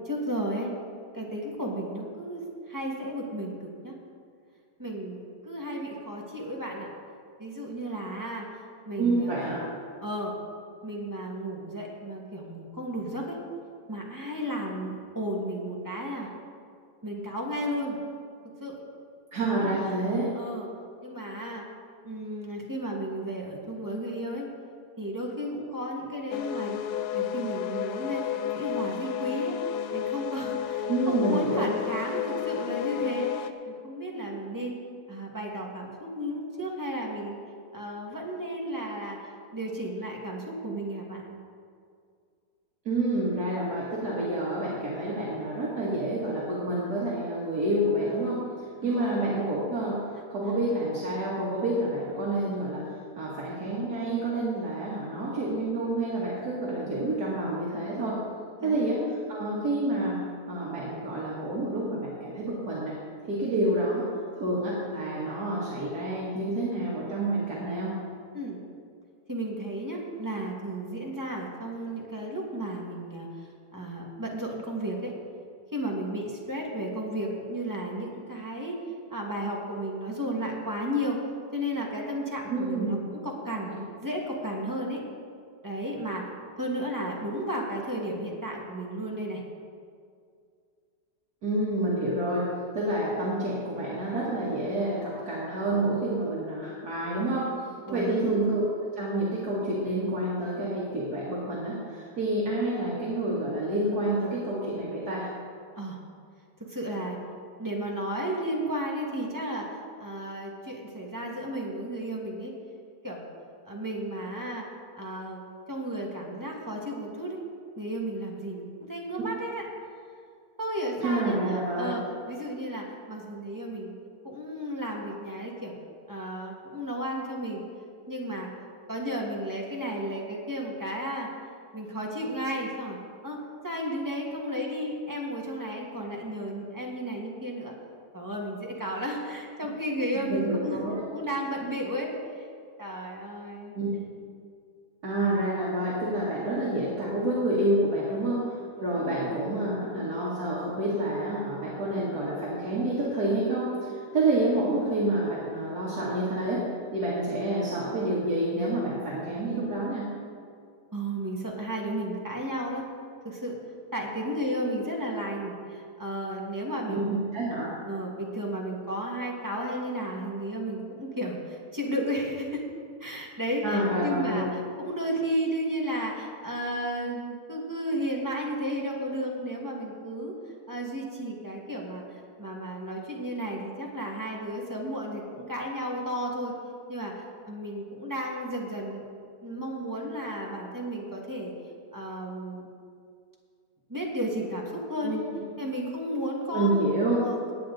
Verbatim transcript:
Trước giờ ấy, cái tính của mình nó cứ hay sẽ bực mình cực nhá. Mình cứ hay bị khó chịu ấy bạn ạ. Ví dụ như là á, mình, Ừm, vậy hả? ờ, ờ, mình mà ngủ dậy mà, kiểu, ngủ không đủ giấc ấy, mà ai làm ồn mình một cái à, mình cáu ngay luôn, thực sự. À, ra thế. Ờ, nhưng mà á, ừm, khi mà mình về ở chung với người yêu ấy, thì đôi khi cũng có những cái đến mà nhiều khi mình muốn lên dĩ hòa vi quý ấy, mình không có Ừm, không mình muốn phản hiểu. kháng, thực sự là như thế. Mình không biết là mình nên, à, bày tỏ cảm xúc như lúc trước hay là mình, ờ, vẫn nên là là điều chỉnh lại cảm xúc của mình hả bạn? Ừm, ra là vậy, tức là bây giờ á bạn cảm thấy là bạn, à, rất là dễ, gọi là, bực mình với lại, à, người yêu của bạn, đúng hông? Nhưng mà Ờ. bạn cũng, ờ, không có biết làm sao, không có biết là bạn có nên, gọi là, ờ, phản kháng ngay, có nên là á hả nói chuyện ngay luôn hay là bạn cứ, gọi là, giữ trong lòng như thế thôi. Thế thì Đấy. á, ờ, khi mà, ờ, bạn, gọi là, mỗi một lúc mà bạn cảm thấy bực mình nè, thì cái điều đó thường á là nó xảy ra như thế nào, ở trong hoàn cảnh nào? Ừm. Thì mình thấy nhá, là thường diễn ra ở trong những cái lúc mà mình, à, à, bận rộn công việc ấy. Khi mà mình bị stress về công việc cũng như là những cái, à, bài học của mình nó dồn lại quá nhiều, cho nên là cái tâm trạng của mình nó Ừm. cũng cộc cằn, dễ cộc cằn hơn ấy. Đấy, mà hơn nữa là đúng vào cái thời điểm hiện tại của mình luôn đây này. Ừm, mình hiểu rồi. Tức là tâm trạng của bạn nó rất là dễ cộc cằn hơn mỗi khi mà mình, à, học bài, đúng hông? Vậy thì Đúng. thường thường á trong những cái câu chuyện liên quan tới cái việc bạn bực mình á, thì ai là cái người, gọi là, liên quan tới cái câu chuyện này vậy ta? Ờ, thực sự là để mà nói liên quan ấy thì chắc là, ờ, chuyện xảy ra giữa mình với người yêu mình ấy. Kiểu, ờ, mình mà á, ờ, trong người cảm giác khó chịu một chút ấy, người yêu mình làm gì mình cũng thấy ngứa mắt hết á. Không hiểu sao À, nhá. ra là vậy. Ờ, ví dụ như là mặc dù người yêu mình cũng làm việc nhà ấy, kiểu, ờ, cũng nấu ăn cho mình, nhưng mà có nhờ mình lấy cái này lấy cái kia một cái á, mình khó chịu ngay, xong rồi "Ơ, sao anh đứng đấy anh không lấy đi, em ngồi trong này anh còn lại nhờ em như này như kia nữa." Trời ơi, mình dễ cáu lắm, trong khi người yêu Mình mình hiểu cũng rồi. cũng đang bận bịu ấy. Trời ơi! Ừm. À, ra là vậy, tức là bạn rất là dễ cáu với người yêu của bạn, đúng hông? Rồi Đúng. bạn cũng, à, rất là lo sợ không biết là á hả bạn có nên, gọi là, phản kháng ngay tức thì hay không? Thế thì á mỗi một khi mà bạn, à, lo sợ như thế thì bạn sẽ sợ cái điều gì nếu mà bạn phản kháng ngay lúc đó nè? Ờ, mình sợ hai đứa mình cãi nhau lắm, thực sự. Tại tính người yêu mình rất là lành, ờ, nếu mà Ừm, mình thế hả? ờ, bình thường mà mình có hay cáu hay như nào thì người yêu mình cũng, kiểu, chịu đựng ấy. Đấy, À, ra nhưng mà vậy. cũng đôi khi đương nhiên là, ờ, cứ cứ hiền mãi như thế thì đâu có được. Nếu mà mình cứ, ờ, duy trì cái kiểu mà mà mà nói chuyện như này thì chắc là hai đứa sớm muộn thì cũng cãi nhau to thôi. Nhưng mà, ờ, mình cũng đang dần dần mong muốn là bản thân mình có thể, ờm, biết điều chỉnh cảm xúc hơn ấy. Ừm. Thì mình không muốn có Mình hiểu. ờ,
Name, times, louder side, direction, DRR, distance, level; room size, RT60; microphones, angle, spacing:
voice 1, 0.0-0.7 1.1-3.9 4.8-6.9 7.4-8.5 8.8-9.5 10.0-10.4 10.8-13.4 13.9-16.3 17.0-18.0 18.6-18.8 19.6-19.9 20.3-20.7 21.0-21.6 22.0-24.5 25.0-26.8 27.1-29.6 29.9-34.8 35.1-37.4 37.7-39.2 39.5-41.4 48.8-49.2 58.6-58.8 68.3-68.6 69.3-73.3 73.7-75.1 75.7-78.7 79.1-81.2 81.5-85.0 85.6-86.2 86.6-89.4 97.9-98.4 105.7-106.0 106.7-107.2 107.6-109.7 110.0-112.5 113.0-113.2 113.7-114.6 115.0-115.4 115.7-117.4 117.8-119.7 120.6-121.4 121.8-123.9 124.2-125.7 126.1-127.6 128.1-128.5 128.9-131.3 131.7-133.0 133.2-133.4 133.6-137.7 138.1-140.8 141.1-142.1 142.8-143.7 148.8-149.4 160.9-162.8 163.2-163.6 163.9-167.2 167.8-172.6 173.0-174.5 174.8-180.3 180.7-186.5 186.9-187.1 187.5-189.1 189.4-191.5 191.9-192.7 193.9-195.2 195.6-196.7 197.2-197.5, equal, 10° right, -2 dB, 1.6 m, -33 dB
voice 2, 9.0-9.6 19.3-20.3 30.9-31.7 42.9-48.4 48.8-52.9 53.2-58.2 58.6-59.0 59.3-60.2 60.5-62.9 63.2-64.1 64.3-67.9 82.5-83.0 91.4-92.5 92.7-97.5 97.9-98.7 99.0-105.3 121.0-121.9 140.3-141.0 143.7-143.9 145.0-148.4 148.8-156.6 156.9-160.1 166.9-167.7 173.6-174.4 195.0-195.2 196.5-197.2, right 1 dB, 65° right, -6 dB, 2.2 m, -28 dB
sound 1, 26.3-33.5, left 10 dB, 75° left, 1.1 m, -31 dB
18.0 x 8.4 x 3.9 m, 2.2 s
omnidirectional pair, 1.8 m